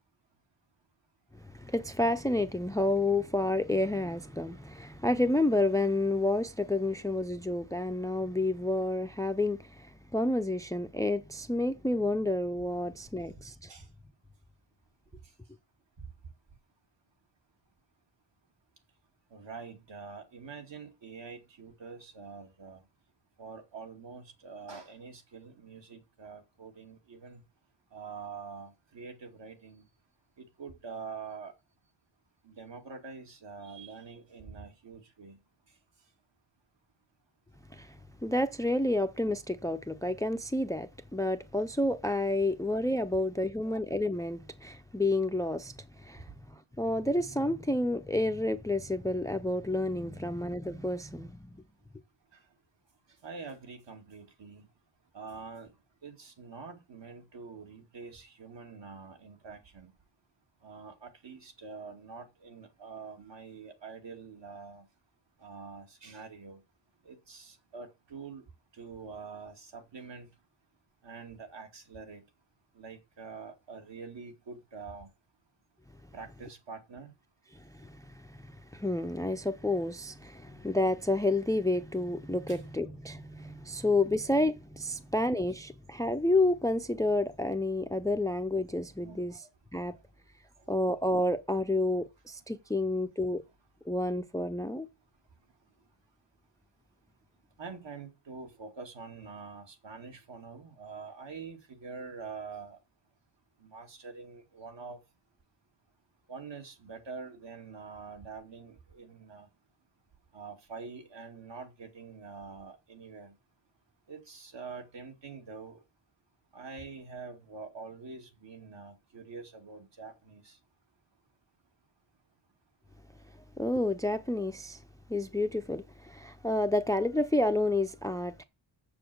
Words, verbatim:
It's fascinating how far A I has come. I remember when voice recognition was a joke and now we were having conversation. It's make me wonder what's next. Right. Uh, imagine A I tutors are uh, for almost uh, any skill, music, uh, coding, even uh, creative writing. It could uh, democratize uh, learning in a huge way. That's really optimistic outlook. I can see that, but also I worry about the human element being lost. Uh, there is something irreplaceable about learning from another person. I agree completely. Uh, it's not meant to replace human uh, interaction, uh, at least uh, not in uh, my ideal uh, uh, scenario. It's a tool to uh, supplement and accelerate, like uh, a really good uh, practice partner. Hmm, I suppose that's a healthy way to look at it. So, besides Spanish, have you considered any other languages with this app, or, or are you sticking to one for now? I'm trying to focus on uh, Spanish for now. Uh, I figure uh, mastering one of one is better than uh, dabbling in uh, uh, five and not getting uh, anywhere. It's uh, tempting though. I have uh, always been uh, curious about Japanese. Oh, Japanese is beautiful. Uh, the calligraphy alone is art.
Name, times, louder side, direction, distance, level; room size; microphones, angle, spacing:
voice 1, 1.5-13.7 37.7-45.7 46.0-46.3 46.8-51.4 77.8-89.4 89.7-89.9 90.7-93.4 93.9-94.9 123.6-124.8 125.1-128.4, left 2 dB, 5° left, 0.5 m, -30 dB
voice 2, 19.3-22.8 23.4-27.4 27.9-29.8 30.4-31.5 32.4-35.4 52.3-52.4 53.2-54.7 55.1-55.7 56.0-59.9 60.6-64.9 65.4-66.6 67.0-68.4 68.7-70.3 71.0-72.2 72.7-75.1 76.1-77.1 82.5-82.6 89.0-89.5 89.9-90.0 90.6-90.7 97.6-102.8 103.6-105.0 106.3-109.5 110.3-113.3 114.1-115.8 116.5-120.6, right 5 dB, 65° right, 2.6 m, -45 dB
7.3 x 6.9 x 7.9 m
wide cardioid pair, 145°, 47 cm